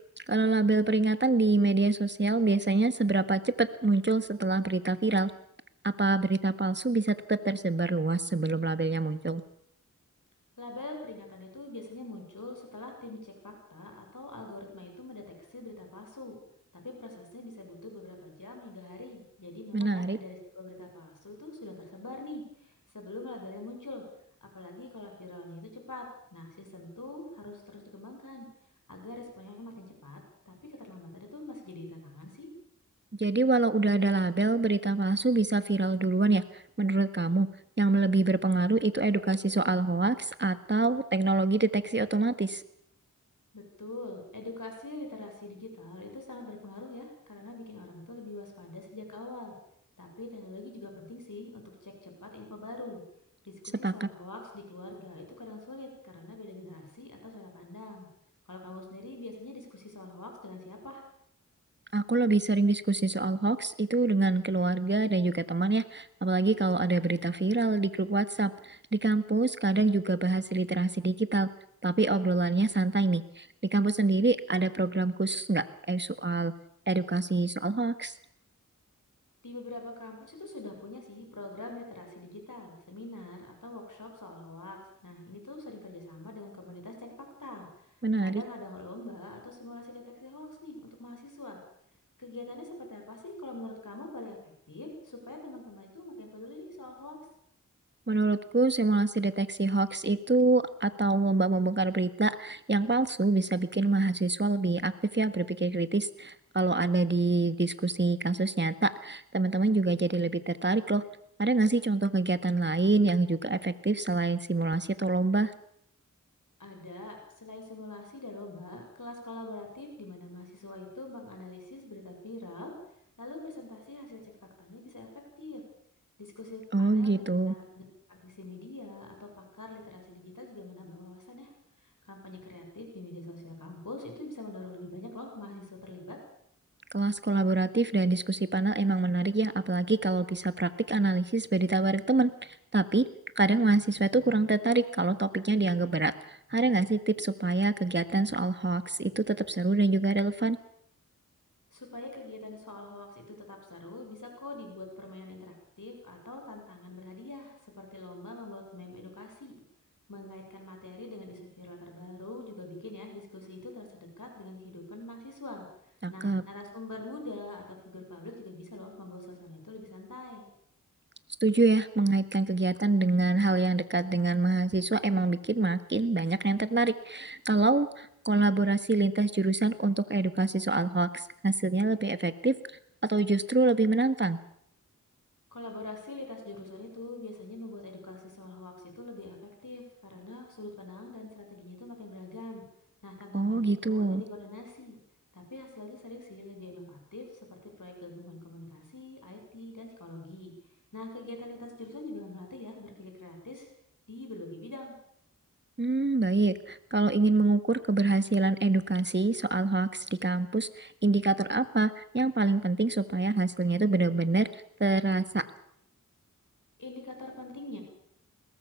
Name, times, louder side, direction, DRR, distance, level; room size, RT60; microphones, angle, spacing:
voice 1, 0.3-5.3 5.8-9.4 19.7-20.2 33.2-37.5 37.8-42.6 53.8-54.1 61.9-71.5 71.8-76.5 76.9-78.1 88.0-88.4 98.1-111.0 111.4-115.5 126.7-127.5 136.9-143.0 143.3-150.6 166.0-166.4 171.4-182.5 183.0-184.4 193.3-194.2 205.8-215.4, right 3 dB, 35° right, 13 dB, 1.7 m, -26 dB
voice 2, 10.6-15.2 15.5-16.4 16.8-24.0 24.4-28.5 28.9-32.5 43.5-49.6 50.0-53.0 53.5-58.1 58.5-61.0 79.4-87.1 87.4-91.6 92.2-94.4 94.7-97.2 116.6-122.7 123.2-124.3 124.6-125.1 125.4-125.6 126.2-127.8 128.1-131.5 131.8-136.2 151.7-159.5 160.1-165.7 166.1-170.5 185.5-192.6 193.0-195.0 195.3-200.5 200.9-203.7 204.1-204.9 216.8-217.8, left 2 dB, 70° left, 2 dB, 7.4 m, -44 dB
21.5 x 19.0 x 7.1 m, 0.71 s
wide cardioid pair, 45°, 32 cm